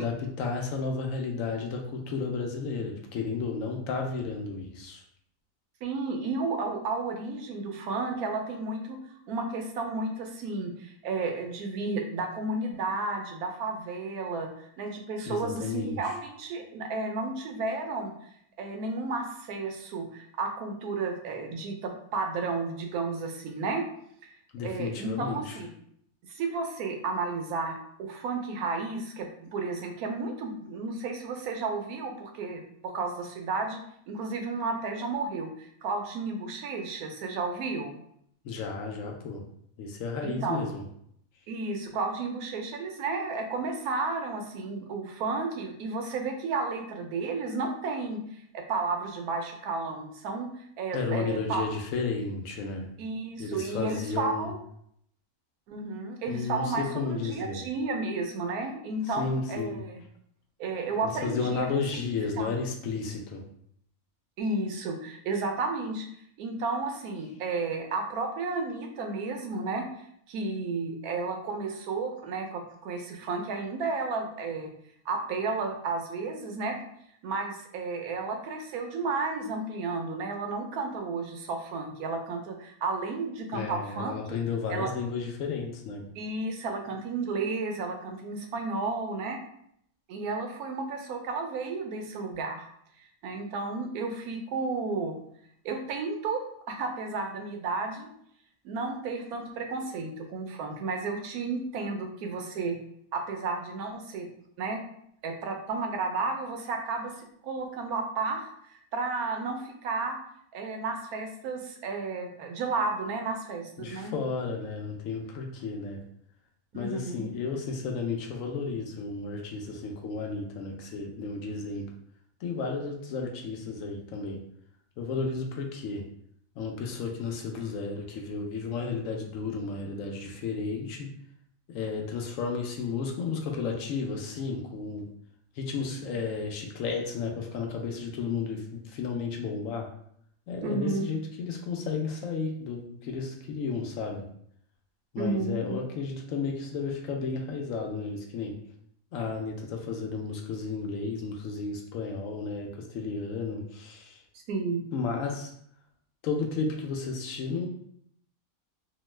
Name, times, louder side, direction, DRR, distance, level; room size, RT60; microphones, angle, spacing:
voice 1, 0.0-5.0 15.3-16.1 24.5-25.6 38.4-39.4 39.8-40.8 50.9-52.9 53.4-54.5 56.3-57.7 59.2-59.8 61.0-63.4 83.5-86.1 113.8-116.0 116.7-121.9 122.4-124.4 125.0-126.0 126.6-131.1 131.7-135.1 135.6-139.9 140.5-144.2 145.1-148.5 149.1-154.2 154.9-155.5 156.2-157.7, left 4 dB, 70° left, 2 dB, 0.9 m, -33 dB
voice 2, 5.8-9.0 9.3-18.1 18.6-23.8 24.6-25.7 26.3-33.8 34.1-37.9 40.2-40.6 41.5-48.2 48.5-51.6 53.0-54.6 55.7-60.0 60.6-62.5 64.4-66.0 66.4-69.9 70.3-74.7 75.1-76.8 77.2-84.4 84.7-84.9 86.1-89.4 90.1-92.6 93.0-95.2 95.6-98.1 98.6-102.7 103.1-104.3 104.6-104.8 105.2-110.2 110.5-114.1 116.7-117.3 140.6-141.0 145.2-145.8 154.5-154.8, right 3 dB, 90° right, 4 dB, 1.1 m, -32 dB
3.0 x 2.1 x 3.1 m, 0.68 s
omnidirectional pair, 1.5 m